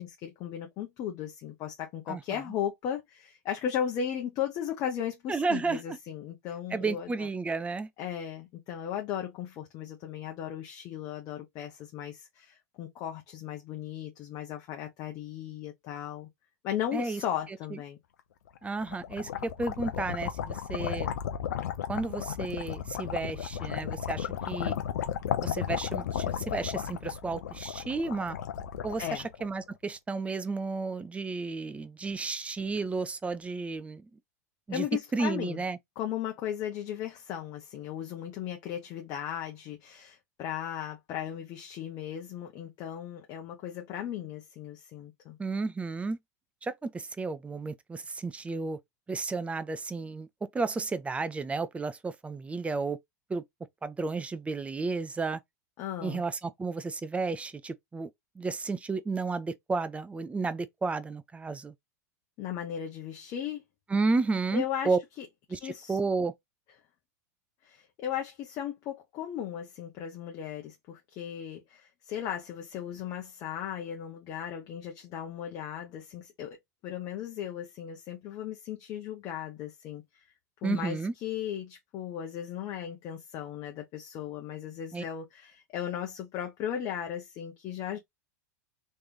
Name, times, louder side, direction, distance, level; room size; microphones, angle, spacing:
voice 1, 0.0-7.3 8.0-16.3 16.6-18.0 29.0-29.3 34.7-35.6 36.0-45.4 55.8-56.2 62.4-63.6 64.5-66.0 67.6-76.6 76.8-80.2 80.6-88.0, left 9 dB, 45° left, 0.9 m, -36 dB
voice 2, 2.1-2.4 5.3-5.8 6.7-7.9 16.9-17.2 17.7-17.8 18.6-21.1 21.9-24.8 25.4-28.4 28.8-34.1 34.7-34.9 35.1-35.8 45.4-46.2 46.6-48.8 49.1-53.0 53.3-53.4 53.8-55.4 56.0-58.1 58.4-61.7 63.9-65.0 65.5-66.3 80.6-81.1 84.9-85.0, right 3 dB, 15° right, 0.5 m, -32 dB
sound 1, 18.6-29.7, left 9 dB, 80° left, 0.6 m, -34 dB
3.4 x 3.2 x 2.7 m
hypercardioid pair, 100°, 9 cm